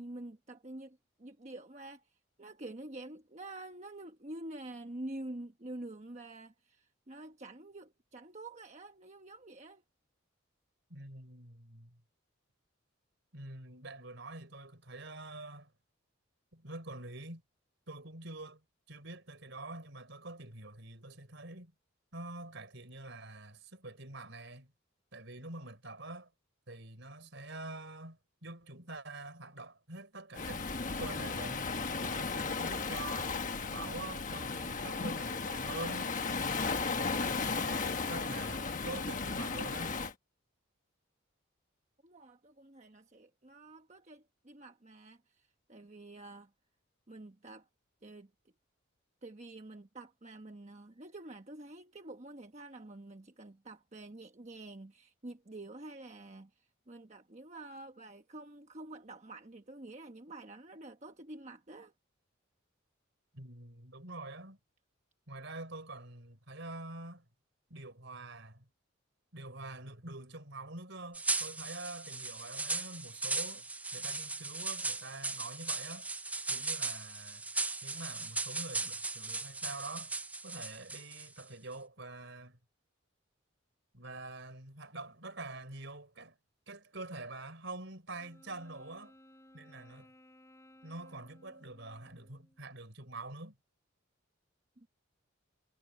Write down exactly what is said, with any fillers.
mình tập thể nhịp nhịp điệu mà nó kiểu nó giảm nó nó như là liều liều lượng và nó tránh tránh thuốc vậy á, nó giống giống vậy á. Ừm, ừm, bạn vừa nói thì tôi thấy ờ, rất còn lý. Tôi cũng chưa chưa biết tới cái đó, nhưng mà tôi có tìm hiểu thì tôi sẽ thấy nó cải thiện như là sức khỏe tim mạch này. Tại vì lúc mà mình tập á thì nó sẽ ờ, giúp chúng ta hoạt động hết tất cả các chi tiết cơ thể mình, sẽ giúp cho máu á, nó chạy khắp cơ thể nhiều hơn, rất là tốt cho tim mạch luôn á. Đúng rồi, tôi cũng thấy nó sẽ nó tốt cho tim mạch mà, tại vì ờ, mình tập tại, tại vì mình tập mà mình ờ, nói chung là tôi thấy cái bộ môn thể thao là mình mình chỉ cần tập về nhẹ nhàng, nhịp điệu, hay là mình tập những ờ, bài không không vận động mạnh, thì tôi nghĩ là những bài đó nó đều tốt cho tim mạch đó. Ừm, đúng rồi á. Ngoài ra tôi còn thấy ờ, điều hòa điều hòa lượng đường trong máu nữa cơ. Tôi thấy ờ, tìm hiểu và thấy một số người ta nghiên cứu á, người ta nói như vậy á, giống như là nếu mà một số người bệnh tiểu đường hay sao đó có thể đi tập thể dục và và hoạt động rất là nhiều các các cơ thể mà hông tay chân đồ á, nên là nó nó còn giúp ích được ờ, hạ đường hạ đường trong máu nữa.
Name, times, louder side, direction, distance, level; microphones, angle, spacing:
voice 1, 0.0-9.8 42.0-46.5 47.1-47.7 48.0-48.3 49.2-61.9 94.8-94.9, right 2 dB, 35° right, 1.2 m, -48 dB
voice 2, 10.9-12.0 13.3-15.7 16.5-17.4 17.9-21.7 22.1-24.7 25.1-26.3 26.7-30.7 31.0-31.7 32.0-36.1 36.5-39.9 63.3-64.6 65.3-67.2 67.7-68.7 69.3-73.7 73.9-76.1 76.5-77.4 77.8-80.1 80.4-82.6 83.9-86.4 86.7-89.1 89.5-90.1 90.8-93.5, right 2 dB, 60° right, 5.1 m, -46 dB
Waves surf, 30.3-40.1, left 4 dB, 40° left, 1.3 m, -35 dB
sound 1, 71.1-81.4, right 3 dB, 5° right, 0.3 m, -37 dB
Wind instrument woodwind instrument, 88.1-92.7, left 1 dB, 15° left, 6.1 m, -60 dB
head